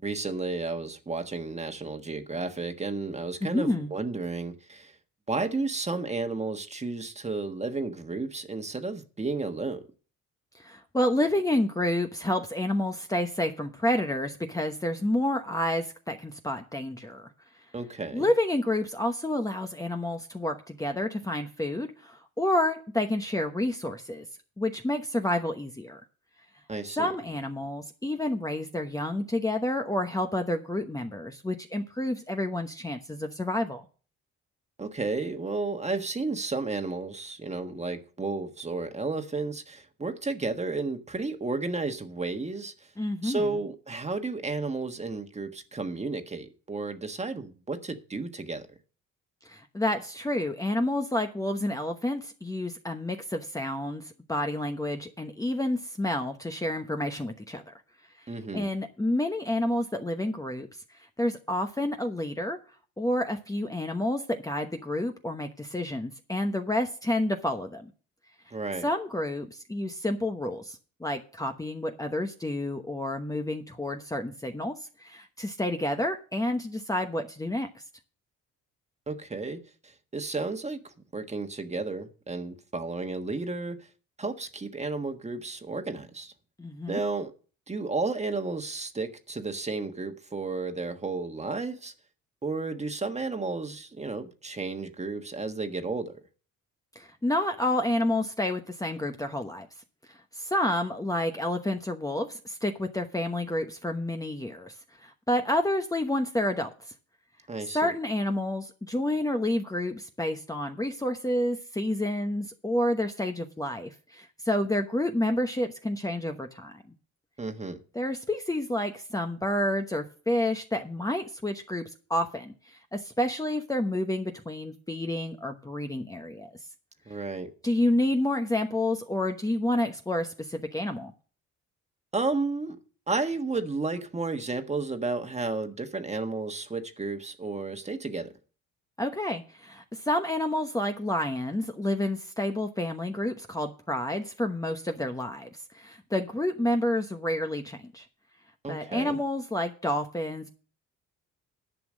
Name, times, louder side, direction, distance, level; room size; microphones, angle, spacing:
voice 1, 0.0-4.9 5.3-9.8 17.7-18.3 26.7-27.1 34.8-42.7 43.2-48.7 58.3-58.7 68.5-68.8 79.1-80.8 81.1-83.8 84.2-86.3 86.9-87.3 87.7-91.9 92.4-96.2 107.5-107.9 117.4-117.8 127.1-127.5 132.1-132.8 133.1-138.3 148.6-149.2, right 3 dB, 20° right, 1.5 m, -32 dB
voice 2, 3.4-3.9 10.5-17.3 18.1-24.3 24.6-26.0 27.0-33.8 43.0-43.6 49.4-57.7 58.2-60.7 60.9-62.6 63.0-67.8 68.8-77.7 86.6-87.0 96.9-99.7 100.1-106.7 107.6-116.8 117.9-126.5 127.6-131.1 139.0-148.1 148.7-150.5, left 1 dB, 10° left, 1.0 m, -29 dB
11.0 x 6.1 x 6.3 m
cardioid pair, 90°, 30 cm